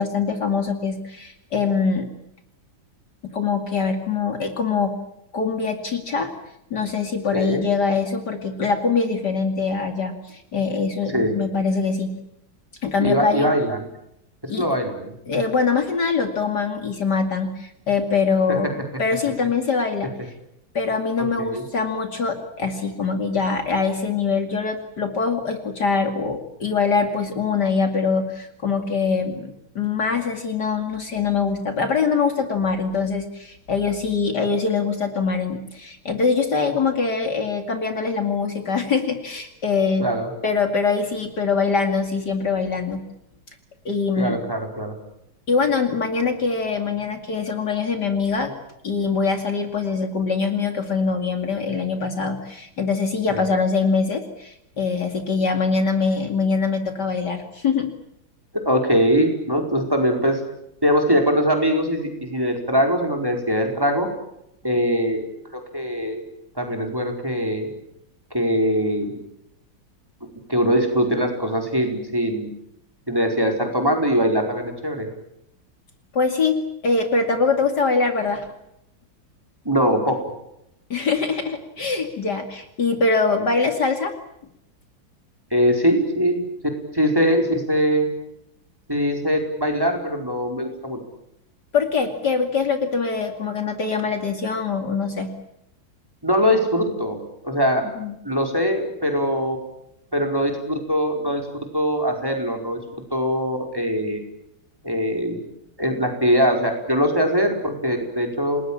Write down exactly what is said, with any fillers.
bastante famoso que es em, como que, a ver, como, eh, como cumbia chicha. No sé si por ahí Sí, llega eso, porque la cumbia es diferente allá. Eh, eso me sí. parece que sí. En Y, cambio ba- acá y yo, bailan. Eso lo y bailan. eh, bueno, más que nada lo toman y se matan, eh, pero, pero sí, también se baila. Pero a mí no me Ok, gusta mucho así, como que ya a ese nivel. Yo lo, lo puedo escuchar o- y bailar pues una ya, pero como que más así no, no sé, no me gusta. Aparte que no me gusta tomar, entonces ellos sí, ellos sí les gusta tomar. en- Entonces yo estoy ahí como que eh, cambiándoles la música, eh, claro, pero, pero ahí sí, pero bailando, sí, siempre bailando. Y, claro, claro, claro. y bueno, mañana que, mañana que es el cumpleaños de mi amiga y voy a salir pues desde el cumpleaños mío que fue en noviembre el año pasado. Entonces sí, ya Sí. pasaron seis meses, eh, así que ya mañana me, mañana me toca bailar. Ok, ¿no? Entonces también, pues, digamos que ya con los amigos y, si- y sin el trago, sin la necesidad del trago, eh, creo que también es bueno que, que, que uno disfrute las cosas sin, sin, sin necesidad de estar tomando y bailar también es chévere. Pues sí, eh, pero tampoco te gusta bailar, ¿verdad? No, poco. Ya, y pero ¿bailas salsa? Eh, sí, sí, sí, sí sé, sí sé, sí sé bailar, pero no me gusta mucho. ¿Por qué? ¿Qué, qué es lo que te me, como que no te llama la atención o no sé? No lo disfruto, o sea, Ujú. lo sé, pero, pero no disfruto, no disfruto hacerlo, no disfruto eh, eh, en la actividad. O sea, yo lo sé hacer porque de hecho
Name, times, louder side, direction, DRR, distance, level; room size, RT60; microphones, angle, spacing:
voice 1, 0.0-2.1 3.2-4.9 5.3-6.3 6.7-12.1 12.8-13.5 14.5-14.7 15.3-18.7 19.0-20.1 20.7-40.1 40.4-43.0 43.8-44.4 45.5-48.5 48.8-57.9 76.1-76.6 76.8-78.5 80.9-84.1 91.7-95.3 98.0-98.1, left 4 dB, 55° left, 6 dB, 3.0 m, -23 dB
voice 2, 7.3-7.6 11.1-11.3 13.0-13.8 14.4-15.1 18.5-18.6 21.2-21.6 40.0-40.3 44.2-44.9 53.3-53.4 58.6-60.4 60.8-64.1 64.6-65.3 65.5-66.2 66.6-67.7 68.3-69.2 70.5-72.5 73.1-75.1 79.6-80.2 85.5-86.4 86.9-88.1 88.9-91.0 96.2-97.2 97.4-97.8 98.2-99.6 100.1-101.4 101.7-102.8 103.1-104.2 104.8-105.4 105.8-108.6, equal, 10° right, 3 dB, 4.8 m, -22 dB
28.5 x 20.0 x 8.8 m, 0.82 s
omnidirectional pair, 2.2 m